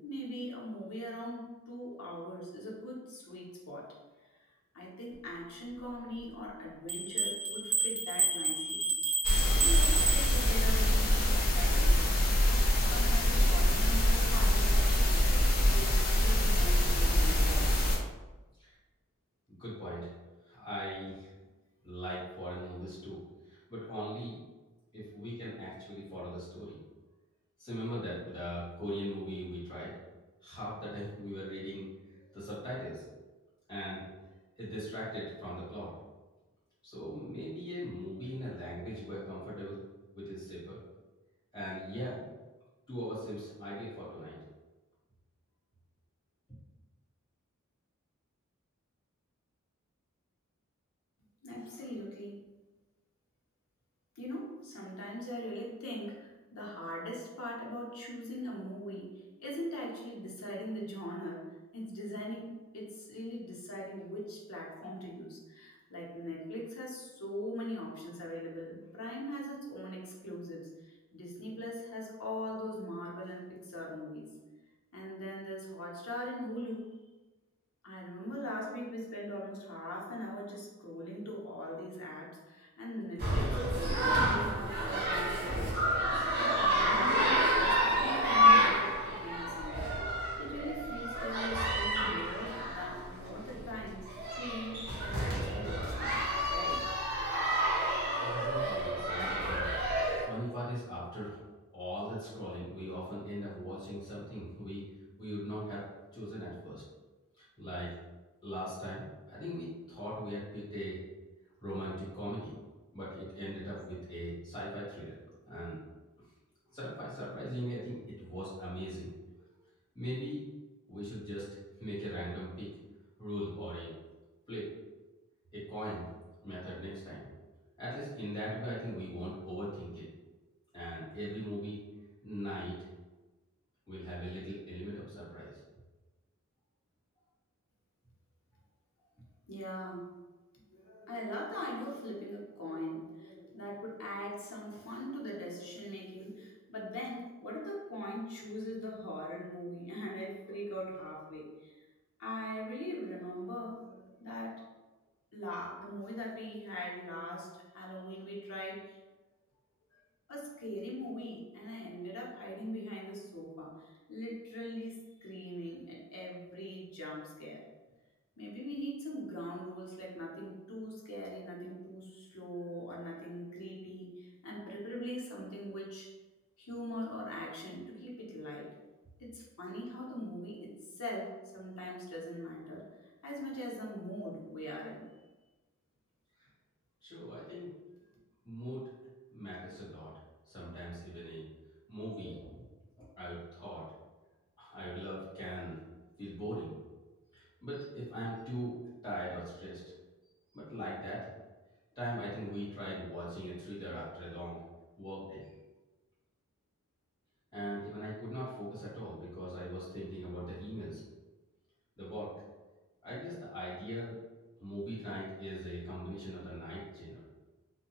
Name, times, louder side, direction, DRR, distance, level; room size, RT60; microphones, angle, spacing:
voice 1, 0.0-3.9 4.2-4.5 4.7-8.9 9.5-12.1 12.8-15.3 15.5-17.8 51.4-52.4 54.2-61.4 61.7-74.3 74.9-76.8 77.8-83.6 83.9-85.8 86.3-89.9 90.4-94.0 94.3-96.8 139.5-140.1 140.7-151.8 152.2-154.6 155.3-157.5 157.7-159.0 160.3-167.6 168.4-176.1 176.6-178.7 179.2-180.7 181.0-182.8 183.2-185.0, equal, 80° left, -3 dB, 0.8 m, -42 dB
sound 1, 6.9-10.9, right 3 dB, 25° right, 0.4 m, -31 dB
sound 2, 9.2-18.0, equal, 45° left, 0.5 m, -25 dB
voice 2, 19.5-20.1 20.4-21.3 21.8-24.4 24.9-26.8 27.6-29.9 30.4-31.9 32.1-33.0 33.7-34.0 34.6-35.9 36.8-39.8 40.1-40.8 41.5-42.3 42.9-44.4 98.2-99.7 100.2-101.4 101.7-104.8 105.2-105.8 106.1-106.8 107.4-107.9 108.4-111.0 111.6-112.5 112.9-115.2 115.4-115.8 116.7-119.1 119.4-119.5 119.9-120.4 120.9-121.4 121.8-122.7 123.2-123.9 124.5-124.7 125.5-126.1 126.4-127.2 127.6-130.1 130.7-131.8 132.2-132.8 133.9-135.6 187.0-187.7 188.4-188.9 189.3-190.1 190.5-191.4 191.9-192.6 193.0-193.8 194.6-195.8 196.2-196.7 197.3-198.7 199.0-199.8 200.5-201.3 201.9-204.6 205.0-205.4 207.5-211.0 212.0-212.3 213.0-214.1 214.6-217.2, equal, 20° left, -10 dB, 1.4 m, -41 dB
sound 3, 83.2-100.2, equal, 50° right, 0.7 m, -30 dB
2.6 x 2.2 x 2.9 m, 1.2 s
head